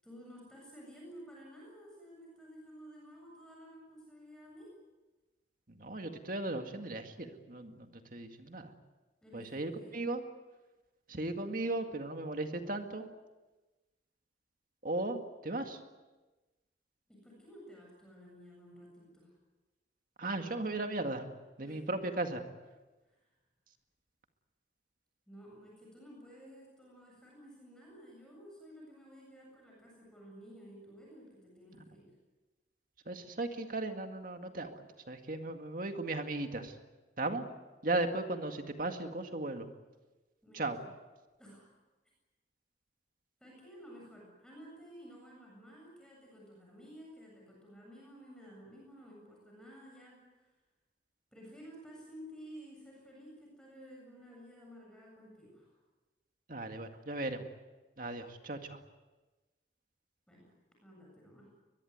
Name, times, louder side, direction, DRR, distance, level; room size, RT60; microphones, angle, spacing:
voice 1, 0.0-4.7 9.2-9.9 17.1-19.3 21.6-21.9 23.0-23.3 25.3-32.1 40.4-40.7 41.4-41.8 43.4-50.2 50.4-50.5 51.3-55.8 60.3-60.5 60.8-61.5, equal, 5° left, -2 dB, 7.8 m, -53 dB
voice 2, 5.8-8.7 9.3-10.2 11.1-13.1 14.8-15.8 20.2-21.3 21.6-22.4 33.1-34.8 35.1-36.7 37.2-37.4 37.8-39.7 40.5-40.8 56.5-57.5 58.0-58.8, right 2 dB, 50° right, 5 dB, 2.1 m, -36 dB
23.0 x 22.0 x 9.5 m, 1.2 s
head